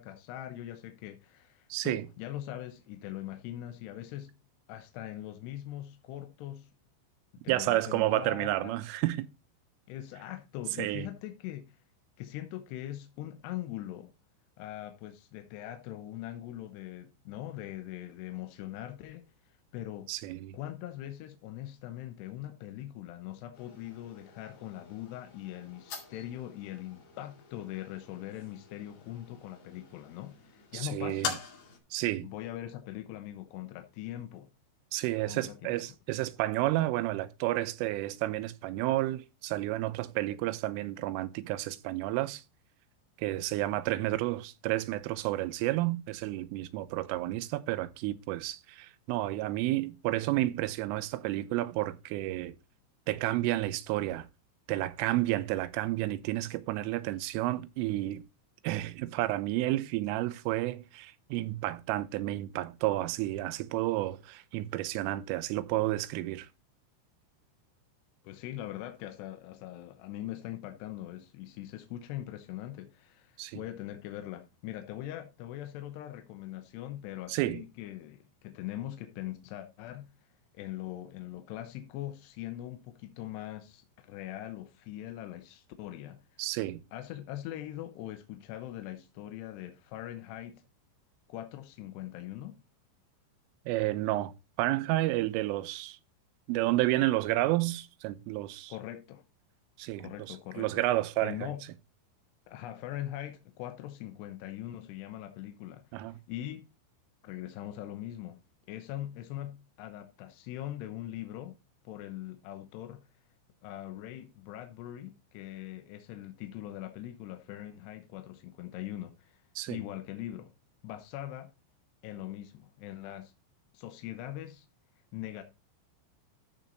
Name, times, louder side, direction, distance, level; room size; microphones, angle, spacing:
voice 1, 0.0-4.3 4.7-6.7 7.4-8.7 9.9-11.8 12.2-14.1 14.6-19.2 19.7-20.1 20.5-31.4 32.2-34.5 35.3-35.7 68.2-80.1 80.5-86.2 86.9-90.6 91.3-92.6 98.7-99.2 100.0-100.8 101.2-101.6 102.5-106.7 107.2-108.4 108.7-111.6 111.8-113.1 113.6-119.4 119.7-120.5 120.8-121.5 122.0-123.3 123.7-124.7 125.1-125.4, left 13 dB, 75° left, 2.6 m, -41 dB
voice 2, 1.7-2.1 7.5-9.3 10.8-11.1 20.1-20.6 30.7-31.3 31.9-32.3 34.9-42.4 43.2-52.6 53.1-54.3 54.7-58.2 58.6-66.5 73.4-73.6 77.3-77.6 86.4-86.9 93.7-94.3 94.6-96.0 96.5-98.7 99.8-101.5 105.9-106.2 119.6-119.8, right 16 dB, 90° right, 3.3 m, -31 dB
sound 1, 23.5-31.8, left 5 dB, 50° left, 3.4 m, -44 dB
13.5 x 4.5 x 4.0 m
omnidirectional pair, 5.6 m